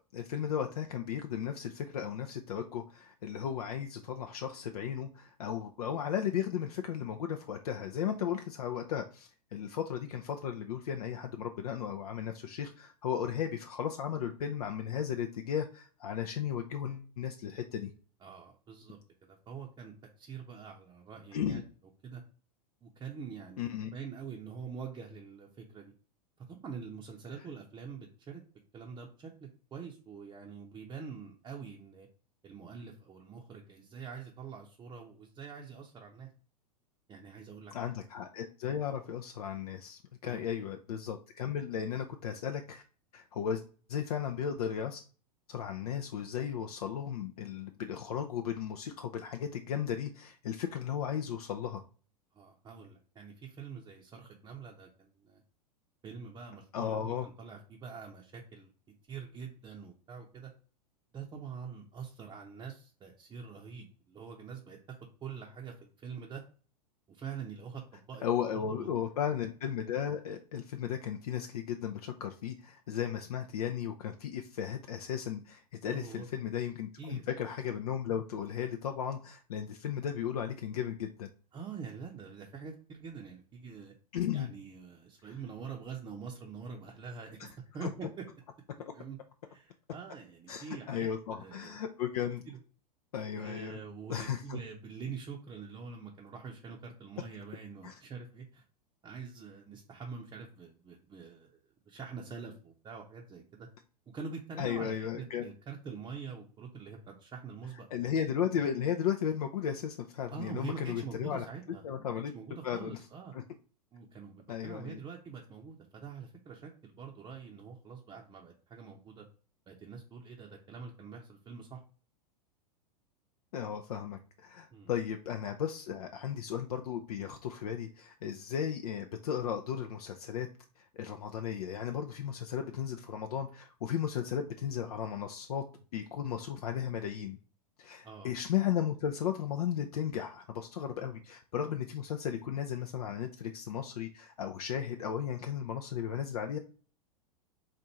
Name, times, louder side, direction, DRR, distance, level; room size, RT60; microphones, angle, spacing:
voice 1, 0.1-17.9 21.3-21.6 23.6-23.9 37.7-42.8 43.1-43.6 43.9-45.0 45.5-51.8 56.7-57.3 68.2-81.3 84.1-84.5 85.2-85.4 87.4-87.5 87.8-87.9 90.5-92.4 93.1-93.8 94.1-94.6 97.8-98.0 104.6-105.4 107.9-111.5 111.8-112.3 112.6-113.0 113.3-113.4 114.5-115.0 123.5-130.5 130.8-135.7 135.9-137.4 137.8-146.6, left 9 dB, 65° left, 6 dB, 0.5 m, -35 dB
voice 2, 18.2-19.0 19.3-21.6 22.0-22.2 22.8-25.9 26.5-28.4 28.7-32.1 32.4-36.3 37.1-37.9 40.2-40.5 52.3-55.4 56.0-58.7 59.1-60.5 61.1-66.4 67.1-68.9 75.8-76.3 77.0-77.2 81.5-83.9 84.3-87.9 88.2-88.3 88.9-89.2 89.5-91.8 92.5-92.6 93.3-98.6 99.0-101.6 101.9-103.7 104.1-107.9 110.3-111.8 112.3-113.3 113.9-119.3 119.7-121.8 124.7-124.9 138.0-138.3, right 6 dB, 20° right, -1 dB, 0.7 m, -45 dB
4.3 x 2.5 x 4.2 m, 0.39 s
figure-of-eight pair, 95°, 21 cm